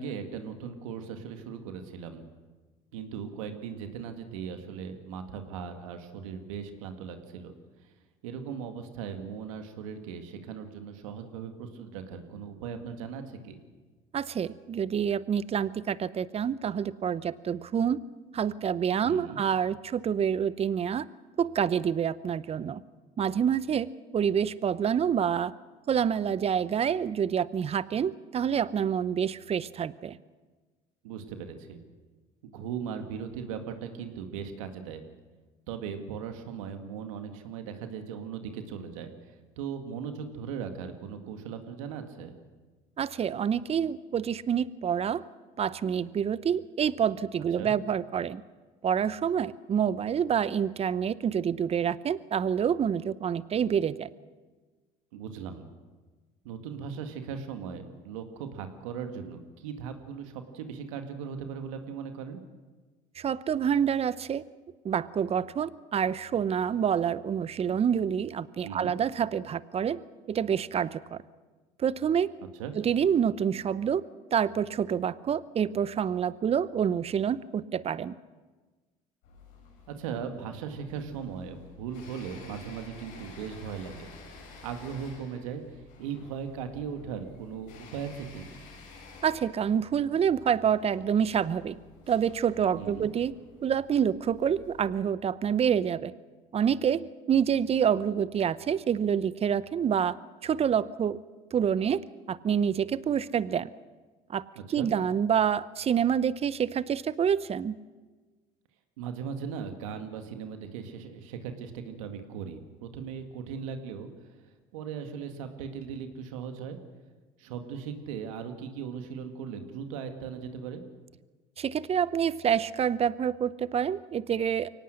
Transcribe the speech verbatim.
আগে একটা নতুন কোর্স আসলে শুরু করেছিলাম। কিন্তু কয়েকদিন যেতে না যেতেই আসলে মাথা ভার আর শরীর বেশ ক্লান্ত লাগছিল। এরকম অবস্থায় মন আর শরীরকে শেখানোর জন্য সহজভাবে প্রস্তুত রাখার কোনো উপায় আপনার জানা আছে কি? আছে। যদি আপনি ক্লান্তি কাটাতে চান তাহলে পর্যাপ্ত ঘুম, হালকা ব্যায়াম হুম। আর ছোট বিরতি নেয়া খুব কাজে দিবে আপনার জন্য। মাঝে, মাঝে পরিবেশ বদলানো বা খোলামেলা জায়গায় যদি আপনি হাঁটেন তাহলে আপনার মন বেশ ফ্রেশ থাকবে। বুঝতে পেরেছি। ঘুম আর বিরতির ব্যাপারটা কিন্তু বেশ কাজে দেয়। তবে পড়ার সময় মন অনেক সময় দেখা যায় যে অন্যদিকে চলে যায়। তো মনোযোগ ধরে রাখার কোনো কৌশল আপনার জানা আছে? আছে, অনেকেই পঁচিশ মিনিট পড়া, পাঁচ মিনিট বিরতি এই পদ্ধতিগুলো আচ্ছা। ব্যবহার করেন। পড়ার সময় মোবাইল বা ইন্টারনেট যদি দূরে রাখেন তাহলেও মনোযোগ অনেকটাই বেড়ে যায়। বুঝলাম। নতুন ভাষা শেখার সময় লক্ষ্য ভাগ করার জন্য কি ধাপগুলো সবচেয়ে বেশি কার্যকর হতে পারে বলে আপনি মনে করেন? শব্দভান্ডার আছে, বাক্য গঠন আর শোনা বলার অনুশীলন যদি আপনি হুম। আলাদা ধাপে ভাগ করেন, এটা বেশ কার্যকর। প্রথমে আচ্ছা। প্রতিদিন নতুন শব্দ, তারপর ছোট বাক্য, এরপর সংলাপগুলো অনুশীলন করতে পারেন। আচ্ছা, ভাষা শেখার সময় ভুল হলে মাঝে, মাঝে কিন্তু বেশ ভয় লাগে। আগ্রহ কমে যায়। এই ভয় কাটিয়ে ওঠার কোনো উপায় আছে কি? আছে, কারণ ভুল হলে ভয় পাওয়াটা একদমই স্বাভাবিক। তবে ছোট হুম। অগ্রগতিগুলো আপনি লক্ষ্য করলে আগ্রহটা আপনার বেড়ে যাবে। অনেকে নিজের যেই অগ্রগতি আছে সেগুলো লিখে রাখেন বা ছোট লক্ষ্য পূরণে আপনি নিজেকে পুরস্কার দেন। আপনি কি আচ্ছা। গান বা সিনেমা দেখে শেখার চেষ্টা করেছেন? মাঝে, মাঝে না গান বা সিনেমা দেখে শে শে শেখার চেষ্টা কিন্তু আমি করি। প্রথম এ কঠিন লাগলেও পরে আসলে সাবটাইটেল দিলে একটু সহজ হয়। শব্দ শিখতে আরো কি, কি অনুশীলন করলে দ্রুত আয়ত্তে আনা যেতে পারে? সেক্ষেত্রে আপনি ফ্ল্যাশ কার্ড ব্যবহার করতে পারেন। এতে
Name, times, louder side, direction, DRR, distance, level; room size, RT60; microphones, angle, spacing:
voice 1, 0.0-2.3 2.9-7.5 8.2-13.6 19.0-19.4 31.0-31.8 32.4-35.0 35.7-39.1 39.6-42.3 47.6-47.7 55.1-55.7 56.4-62.4 68.6-68.9 72.6-72.7 79.9-84.1 84.6-85.6 86.0-88.5 92.7-93.1 104.6-104.9 109.0-114.1 114.7-116.8 117.4-120.8, right 7 dB, 85° right, 6 dB, 2.0 m, -38 dB
voice 2, 14.1-18.0 18.3-21.0 21.4-22.8 23.2-23.9 24.1-25.5 25.9-30.2 43.0-45.2 45.6-48.4 48.8-54.1 63.2-64.4 64.8-70.0 70.3-71.2 71.8-72.3 72.8-74.0 74.3-78.1 89.2-91.8 92.1-93.3 93.6-96.1 96.5-100.2 100.4-101.2 101.5-103.7 104.3-104.4 104.7-107.8 121.6-124.7, right 8 dB, 40° right, 18 dB, 0.8 m, -27 dB
sound 1, 79.2-94.9, left 4 dB, 75° left, 6.8 m, -52 dB
23.5 x 18.0 x 6.5 m, 1.3 s
hypercardioid pair, 75°, 17 cm